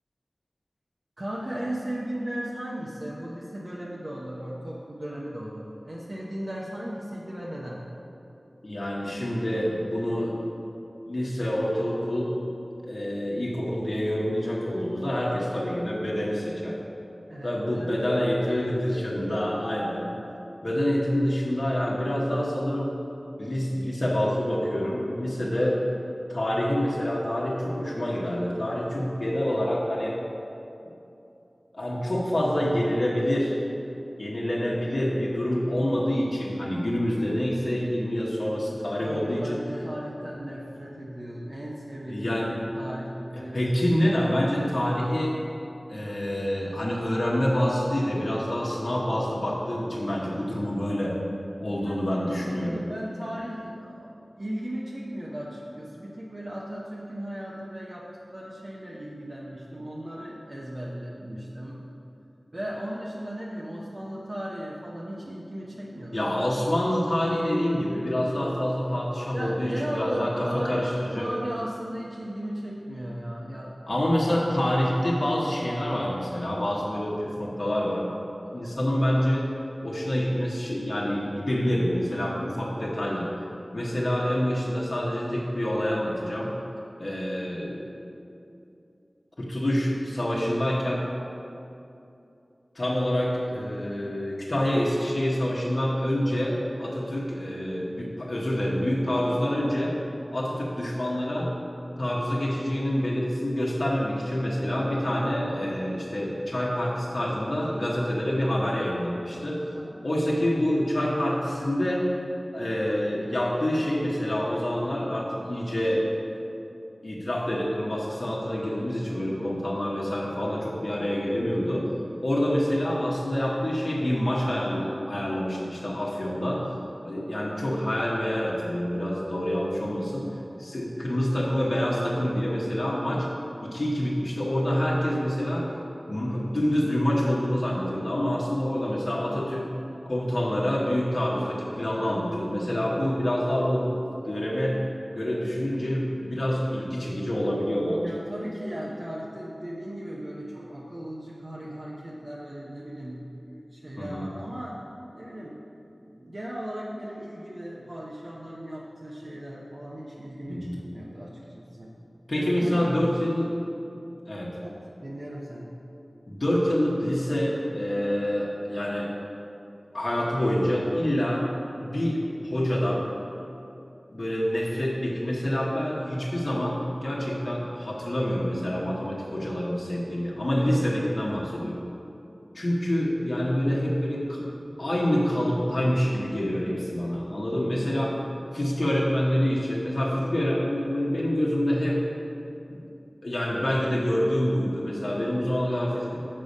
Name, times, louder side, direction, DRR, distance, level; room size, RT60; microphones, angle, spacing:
voice 1, 1.2-7.8 17.3-18.1 18.4-18.7 19.4-19.5 39.0-42.4 42.7-43.7 51.6-61.8 62.5-66.5 69.3-70.9 71.1-74.1 109.7-110.0 130.5-130.7 148.0-154.8 155.1-155.6 156.0-162.0 162.3-162.9 164.6-164.7 165.0-165.8, equal, 45° right, -5 dB, 0.8 m, -36 dB
voice 2, 8.6-10.4 11.1-12.3 12.8-16.8 17.4-20.1 20.6-22.9 23.4-25.8 26.3-30.2 31.7-33.6 34.2-39.6 42.1-42.5 43.3-45.3 45.9-51.2 51.6-52.8 66.1-71.3 73.9-78.1 78.5-79.5 79.8-83.3 83.7-86.5 87.0-87.9 89.4-91.0 92.7-99.9 100.3-101.5 102.0-109.6 110.0-112.1 112.5-116.1 117.0-121.9 122.2-126.6 127.0-130.3 130.6-133.3 133.6-135.7 136.1-139.7 140.0-144.8 145.1-148.2 154.0-154.3 160.5-160.8 162.3-163.5 164.3-164.5 166.3-169.1 169.9-171.5 171.8-173.0 174.1-181.8 182.5-184.4 184.8-188.2 188.5-192.0 192.7-192.8 193.2-196.2, equal, 60° left, -6 dB, 1.1 m, -27 dB
6.8 x 5.5 x 5.3 m, 2.8 s
wide cardioid pair, 50°, 0 cm